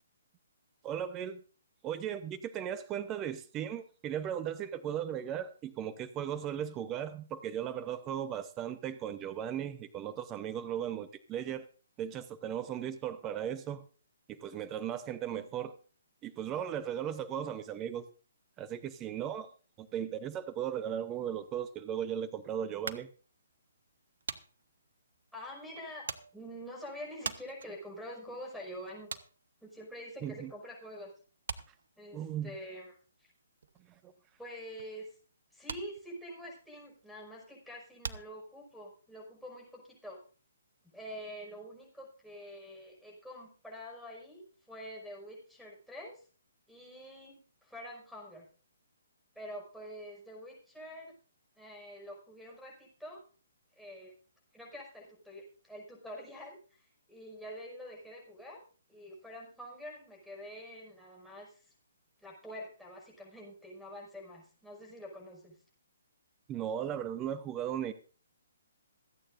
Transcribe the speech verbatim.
Hola, Abril. Oye, vi que tenías cuenta de Steam. Quería preguntar si te puedo agregar y como qué juegos sueles jugar, porque yo la verdad juego bastante con Giovanni y con otros amigos luego en multiplayer. De hecho, hasta tenemos un Discord para eso. Y pues mientras más gente mejor. Y pues luego les regalo estos juegos a mis amigos. Así que si no, o te interesa, te puedo regalar alguno de los juegos que luego ya le he comprado a Giovanni. Ah, mira, no sabía ni siquiera que le comprabas juegos a Giovanni. Siempre dice que se compra juegos. Este, pues sí, sí tengo Steam, nada más que casi no lo ocupo, lo ocupo muy poquito. Eh, lo único que he comprado ahí fue The Witcher tres y Fire and Hunger. Pero pues The Witcher eh, lo jugué un ratito, eh, creo que hasta el, tutor- el tutorial, y ya de ahí lo dejé de jugar. Y Fire and Hunger me quedé en nada más la puerta, básicamente, no avancé más. No sé si lo conoces. No, la verdad no he jugado ni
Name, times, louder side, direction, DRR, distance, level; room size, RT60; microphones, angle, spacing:
voice 1, 0.8-1.4 1.8-11.7 12.0-13.8 14.3-15.8 16.2-18.0 18.6-19.5 19.8-23.1 30.2-30.5 32.1-32.5 66.5-67.9, right 9 dB, 20° right, 14 dB, 0.8 m, -37 dB
sound 1, 22.9-30.7 31.0-39.0, right 5 dB, 65° right, 0.8 m, -45 dB
voice 2, 25.3-26.1 26.3-29.1 29.6-31.1 32.0-32.9 33.2-33.3 34.4-35.2 35.5-40.2 40.9-46.2 46.7-48.5 49.3-51.1 51.6-53.2 53.8-54.1 54.5-58.6 58.9-61.7 62.2-65.5, equal, ahead, -1 dB, 5.7 m, -46 dB
26.0 x 8.9 x 2.6 m, 0.39 s
figure-of-eight pair, 135°, 0 cm